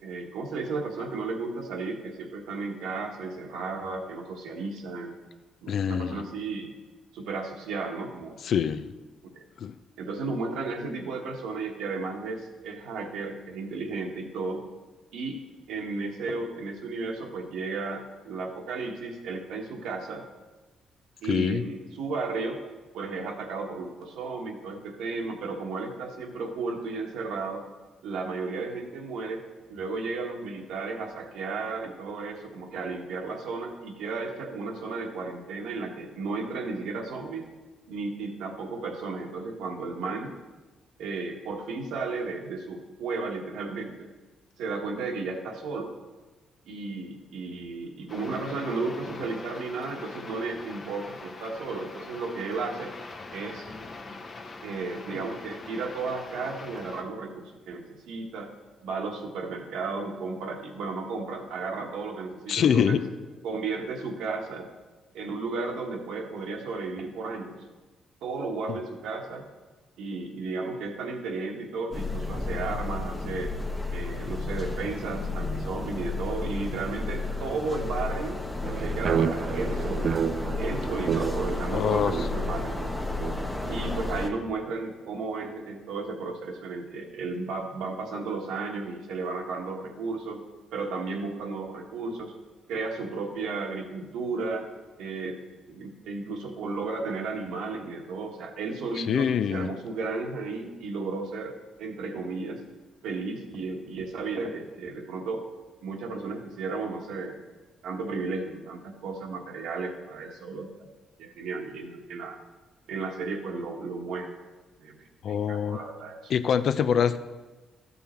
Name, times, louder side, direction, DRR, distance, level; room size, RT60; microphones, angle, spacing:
voice 1, 0.0-5.1 5.6-6.7 7.1-8.4 9.2-9.4 10.0-14.6 15.1-15.4 15.7-20.2 21.2-22.6 22.9-27.7 28.0-29.4 29.7-37.5 37.9-40.3 41.0-44.1 44.6-45.9 46.7-52.9 53.3-53.7 54.6-58.5 58.8-63.0 63.4-64.7 65.1-67.7 68.2-69.5 70.0-73.5 73.9-78.4 78.8-80.1 80.6-82.8 83.7-92.4 92.7-94.7 95.0-95.4 95.7-102.6 103.0-105.4 105.8-107.4 107.8-110.9 111.2-112.4 112.9-114.3 114.8-116.3, right 3 dB, 85° right, 2 dB, 1.3 m, -34 dB
voice 2, 5.7-6.2 8.4-8.9 9.6-9.7 21.3-21.6 62.5-63.0 68.7-68.8 81.7-82.3 99.0-99.7 115.2-115.8 116.3-117.2, left 8 dB, 65° left, 12 dB, 0.5 m, -25 dB
sound 1, 48.1-57.0, left 3 dB, 40° left, 1.0 m, -42 dB
sound 2, 71.9-84.3, left 3 dB, 10° left, 1.0 m, -32 dB
sound 3, 78.6-84.1, right 7 dB, 55° right, 0.3 m, -31 dB
13.0 x 5.5 x 4.4 m, 1.2 s
cardioid pair, 90°, 0 cm